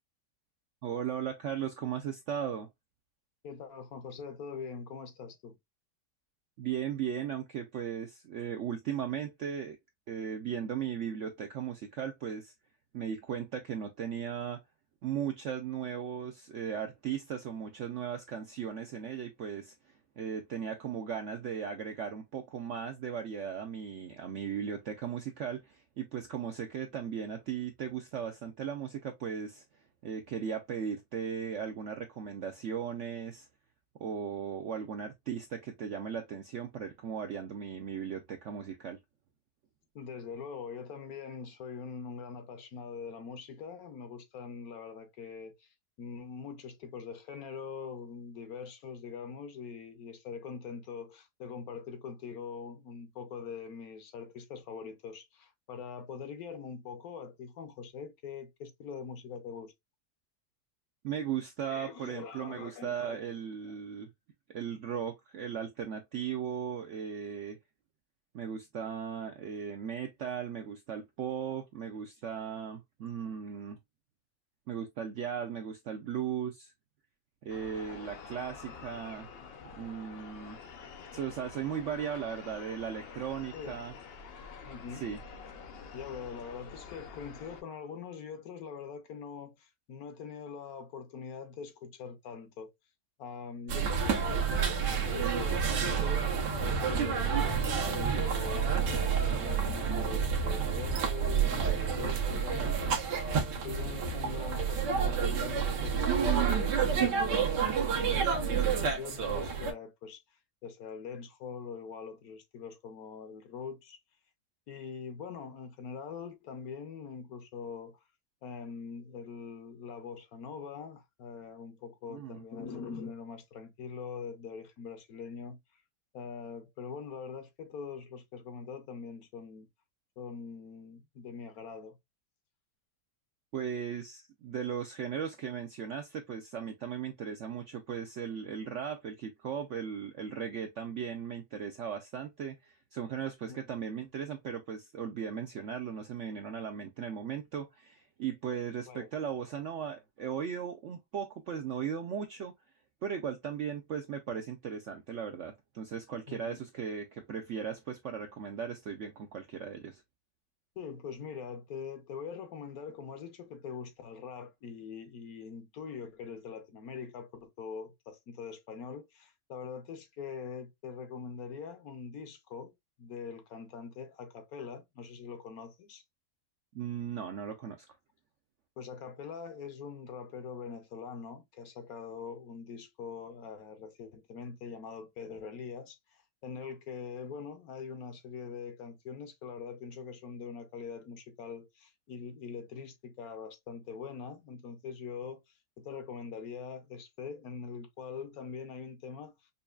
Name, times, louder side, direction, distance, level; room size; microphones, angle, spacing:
voice 1, 0.8-2.7 6.6-9.8 10.1-12.5 12.9-14.6 15.0-29.6 30.0-33.5 34.0-39.0 61.0-64.1 64.5-67.6 68.3-73.8 74.7-76.7 77.4-79.3 79.8-80.6 81.1-83.9 84.9-85.2 122.1-122.4 133.5-152.5 153.0-160.0 176.7-177.9, right 8 dB, 70° right, 0.7 m, -37 dB
voice 2, 3.4-5.6 39.9-45.7 46.0-59.7 61.6-63.4 63.6-63.8 83.5-83.8 84.6-85.0 85.9-92.7 93.2-96.3 96.6-97.6 97.9-102.8 103.6-110.2 110.6-114.0 114.7-118.0 118.4-125.6 126.1-129.7 130.2-132.0 143.5-143.6 148.9-149.1 156.3-156.6 160.8-172.7 173.0-176.0 178.8-195.4 195.8-199.3, left 6 dB, 65° left, 1.2 m, -43 dB
sound 1, 77.5-87.6, left 6 dB, 80° left, 0.5 m, -48 dB
sound 2, 93.7-109.7, right 6 dB, 90° right, 1.5 m, -29 dB
5.4 x 2.3 x 2.3 m
omnidirectional pair, 1.8 m